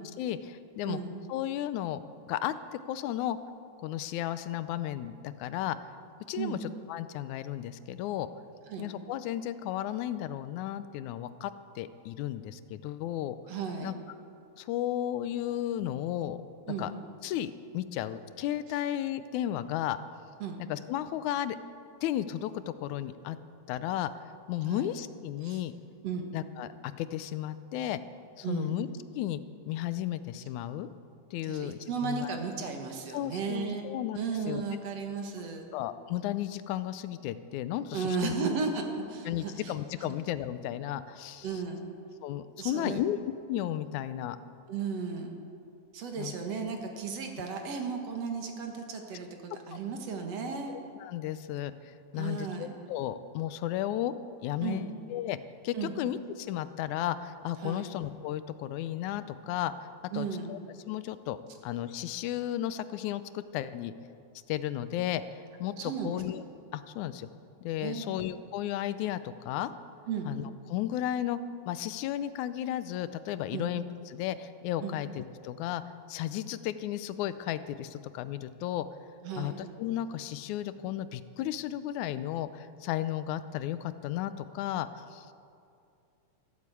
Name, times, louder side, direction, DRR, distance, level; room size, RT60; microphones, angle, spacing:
voice 1, 0.2-1.0 1.3-3.4 3.8-5.8 6.3-8.3 8.8-13.4 13.8-13.9 14.6-16.4 16.8-16.9 17.2-20.0 20.6-21.6 22.0-23.4 23.7-24.1 24.5-25.7 26.3-28.0 28.4-28.9 29.2-29.4 29.7-30.9 31.3-32.3 33.1-34.2 34.5-34.6 35.7-38.3 39.3-41.5 42.2-43.2 43.5-44.4 46.2-46.3 49.7-49.8 51.0-54.1 54.4-55.4 55.6-59.7 60.1-60.6 60.9-61.4 61.6-63.9 64.5-66.4 66.7-67.3 67.6-69.7 70.3-75.8 76.1-78.9 79.4-85.3, left 12 dB, 90° left, 13 dB, 2.1 m, -34 dB
voice 2, 0.8-1.1 6.4-6.6 8.7-8.9 13.5-14.0 16.7-16.9 20.4-20.6 24.7-24.9 25.4-25.6 26.0-26.3 28.4-28.9 31.5-33.9 34.2-35.7 37.9-39.7 40.0-40.1 41.4-41.8 42.6-43.0 44.7-45.3 45.9-50.8 52.2-52.7 54.6-54.9 55.7-55.9 57.6-57.9 60.1-60.5 65.8-66.2 67.8-68.1 70.1-70.3 73.5-73.7 74.8-75.0 79.2-79.5, right 5 dB, 65° right, 3 dB, 2.4 m, -35 dB
13.0 x 12.0 x 8.3 m, 2.4 s
omnidirectional pair, 3.3 m